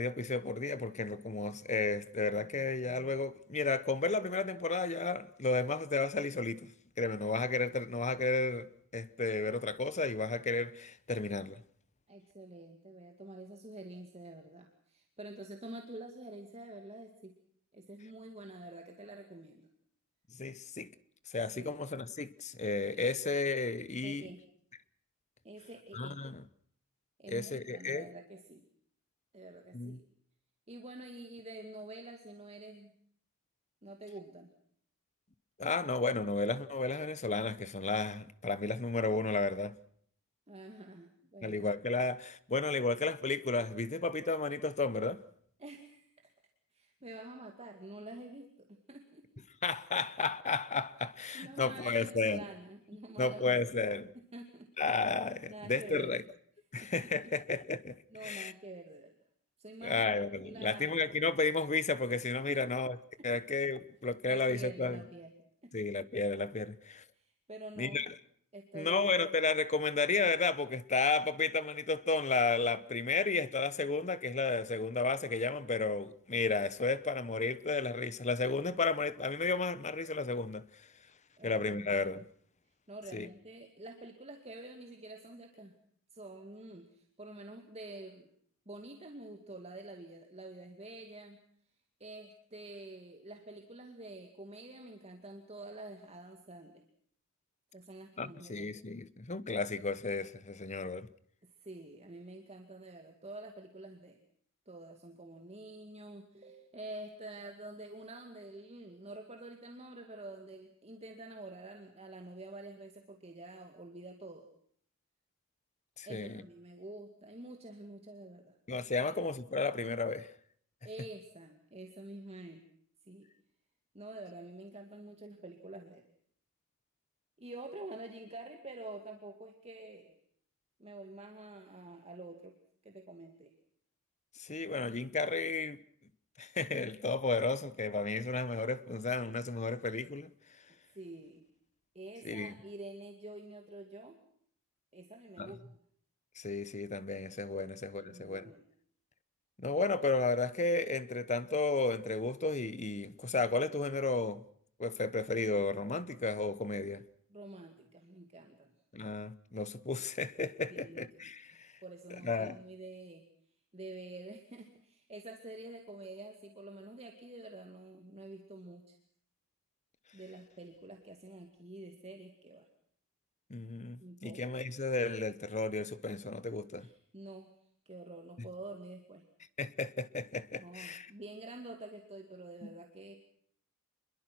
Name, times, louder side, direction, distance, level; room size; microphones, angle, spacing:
voice 1, 0.0-6.7 7.0-8.7 8.9-11.6 20.4-20.9 21.3-24.3 25.9-26.4 27.3-28.1 29.7-30.0 35.6-39.7 41.4-45.2 49.6-52.4 53.2-54.1 54.8-56.2 56.7-58.0 58.2-58.5 59.8-63.0 63.2-65.0 65.7-67.0 67.8-68.1 68.7-80.6 81.4-82.3 83.1-83.3 98.2-101.1 116.0-116.4 118.7-120.3 134.4-135.8 136.4-140.3 142.2-142.5 145.4-145.5 146.4-148.5 149.6-154.4 154.8-157.0 158.9-161.7 162.2-162.6 173.5-176.9 179.6-181.1, left 3 dB, 30° left, 0.9 m, -33 dB
voice 2, 12.1-17.4 17.7-19.7 21.5-21.8 22.9-23.1 24.0-24.4 25.4-26.2 27.2-28.6 29.3-30.0 30.7-32.9 33.8-34.5 40.5-41.7 45.6-46.3 46.7-49.3 51.3-53.6 54.3-54.7 55.4-56.2 56.8-57.3 58.1-59.1 59.6-60.1 60.4-60.9 62.5-62.6 63.2-63.4 64.3-65.3 65.6-65.7 67.1-68.1 68.5-69.1 81.4-82.0 82.9-85.7 86.1-88.3 88.7-91.4 92.0-96.8 97.7-98.7 101.4-104.2 104.7-114.5 116.1-118.6 119.0-119.2 120.8-122.6 123.0-123.3 123.9-126.0 127.4-130.1 130.8-132.5 132.8-133.5 140.9-141.5 141.9-144.2 144.9-145.6 147.6-147.7 148.0-148.6 157.3-158.8 160.7-161.3 161.8-163.2 163.7-169.0 170.1-172.7 174.0-174.4 176.8-177.5 177.9-179.2 180.6-183.2, right 2 dB, 30° right, 2.2 m, -48 dB
26.5 x 22.0 x 6.1 m
head